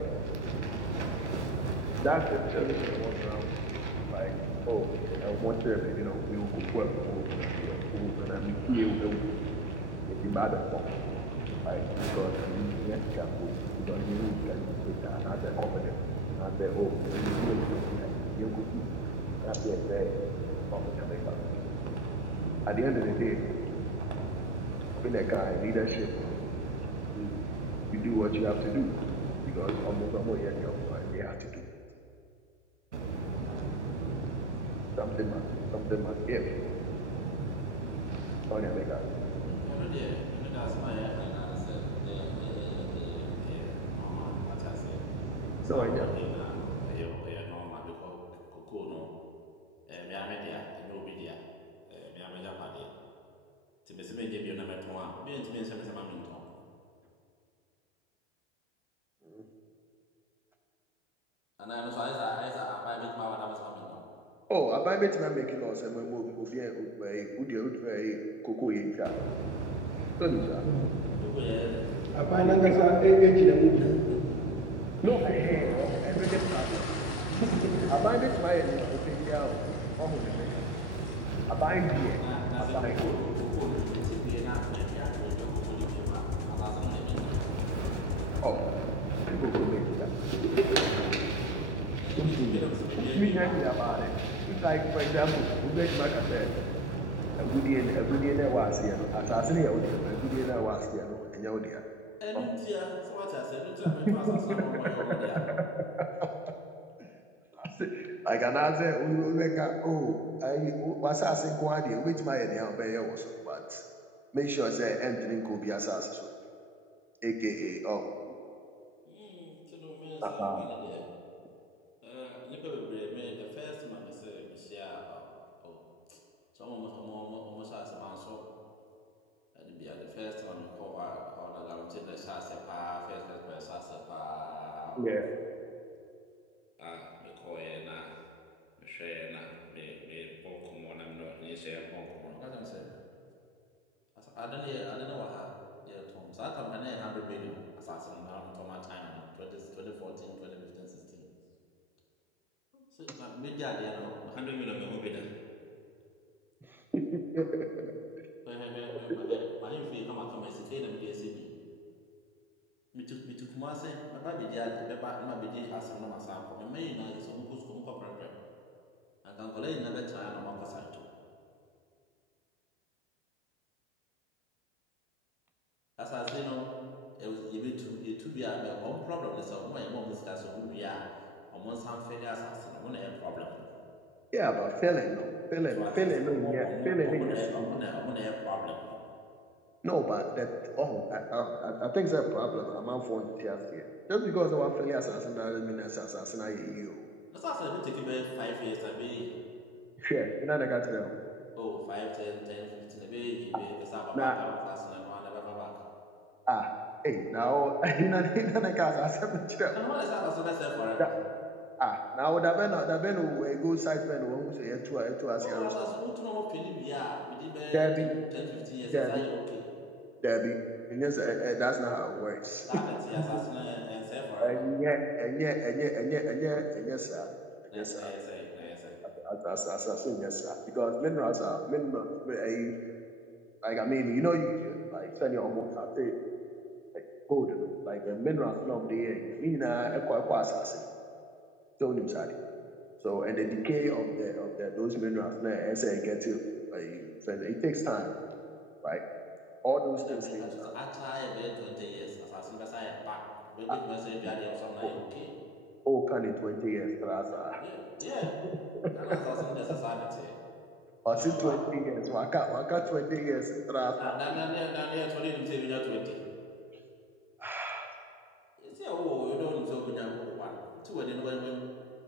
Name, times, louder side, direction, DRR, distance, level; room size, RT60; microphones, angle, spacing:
voice 1, 0.0-31.2 32.9-47.0 69.0-100.5, right 2 dB, 80° right, 3 dB, 1.4 m, -32 dB
voice 2, 2.0-3.5 4.1-4.3 4.7-4.9 5.2-9.2 10.1-10.8 11.6-11.8 12.1-13.5 13.9-15.9 16.4-18.8 19.4-20.1 20.7-21.4 22.7-23.5 25.0-26.4 27.1-27.3 27.9-28.9 29.5-31.6 35.0-35.4 35.7-36.4 38.5-39.0 45.7-46.2 59.3-59.5 64.5-69.1 70.2-70.6 72.4-72.8 75.0-77.0 77.9-79.6 80.0-80.6 81.6-82.2 82.6-82.9 88.4-88.6 89.3-90.1 92.2-92.7 93.1-94.1 94.5-96.5 97.4-101.8 102.3-102.5 103.9-104.6 106.0-106.3 107.0-107.1 107.5-113.8 114.3-116.3 117.2-118.3 120.2-120.7 135.0-135.3 153.1-153.2 156.6-157.7 158.9-159.4 184.3-187.7 189.8-190.5 190.8-197.1 200.0-201.1 204.1-204.3 206.5-206.7 207.0-209.8 211.0-211.1 211.8-215.9 217.7-218.1 218.9-219.2 220.2-220.6 220.9-222.7 223.2-223.4 224.4-227.3 227.7-228.1 229.2-232.7 233.6-236.1 237.3-240.8 241.8-242.3 243.0-246.4 246.7-248.1 248.8-249.0 249.6-250.7 253.7-253.8 255.9-257.6 258.7-259.2 261.0-263.9 267.4-267.9, right 1 dB, 5° right, 4 dB, 0.8 m, -31 dB
voice 3, 39.4-45.0 45.7-48.2 48.5-49.1 49.9-51.4 51.9-52.9 53.9-56.4 61.6-64.0 71.2-71.9 73.8-73.9 74.3-74.5 80.1-80.2 81.2-81.4 82.1-87.4 92.0-93.6 102.2-105.5 119.1-121.1 122.0-125.3 125.6-125.8 126.1-126.2 126.5-128.4 129.6-135.0 136.8-138.2 138.8-142.9 144.2-145.5 145.9-151.2 152.7-155.3 157.8-157.9 158.5-161.5 162.9-168.3 169.2-171.0 176.0-176.7 177.2-181.0 181.5-183.6 185.8-189.0 197.3-199.3 201.6-205.7 209.7-211.1 215.4-219.7 222.7-224.6 227.7-229.0 250.0-253.2 253.5-255.3 257.5-258.3 258.9-260.3 261.1-261.6 264.0-266.2 268.6-271.6, left 2 dB, 75° left, 1 dB, 1.6 m, -39 dB
sound 1, 75.4-82.7, left 4 dB, 55° left, 1.5 m, -43 dB
sound 2, 83.4-88.5, left 11 dB, 35° left, 0.4 m, -37 dB
15.0 x 5.2 x 4.4 m, 2.4 s
figure-of-eight pair, 90°, 35 cm